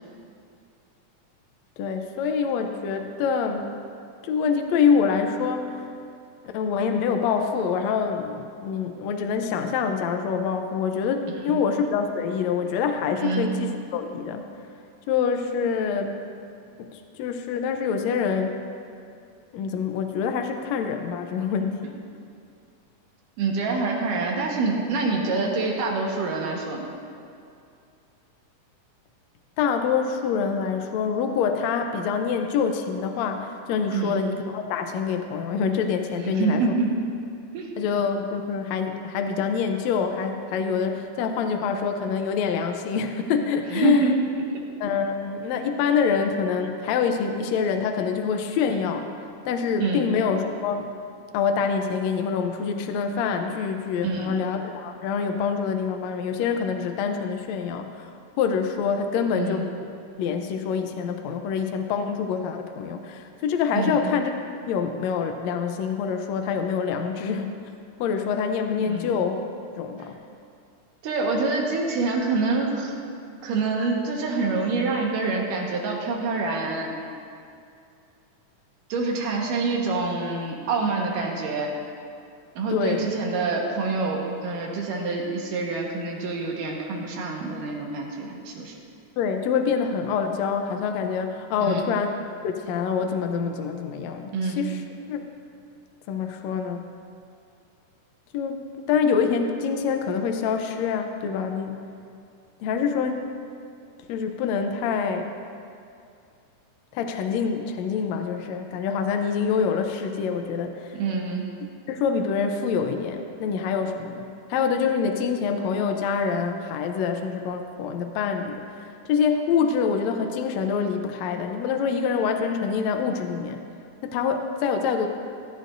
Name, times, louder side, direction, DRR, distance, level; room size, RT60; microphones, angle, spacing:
voice 1, 1.8-3.8 4.2-5.9 6.5-14.5 15.1-16.2 16.8-18.6 19.5-21.9 29.6-36.6 37.8-44.1 44.8-49.1 49.5-50.9 51.3-58.1 58.4-59.7 60.2-64.3 64.7-67.5 68.0-69.4 69.7-70.2 82.7-83.1 89.2-92.1 92.4-94.8 95.1-95.3 96.1-96.8 98.3-101.8 102.6-103.2 104.1-105.3 106.9-110.9 111.9-123.6 124.0-125.1, left 6 dB, 75° left, 5 dB, 1.7 m, -26 dB
voice 2, 23.4-26.9 33.9-34.2 36.2-37.0 37.5-37.7 43.7-44.1 44.5-44.6 49.8-50.1 54.0-54.4 59.3-59.7 63.7-64.0 68.8-69.2 71.0-72.9 73.4-76.9 78.9-81.7 82.6-88.7 91.6-91.9 94.3-94.6 110.9-111.5, right 4 dB, 85° right, -1 dB, 3.0 m, -26 dB
15.5 x 13.5 x 2.6 m, 2.5 s
omnidirectional pair, 3.6 m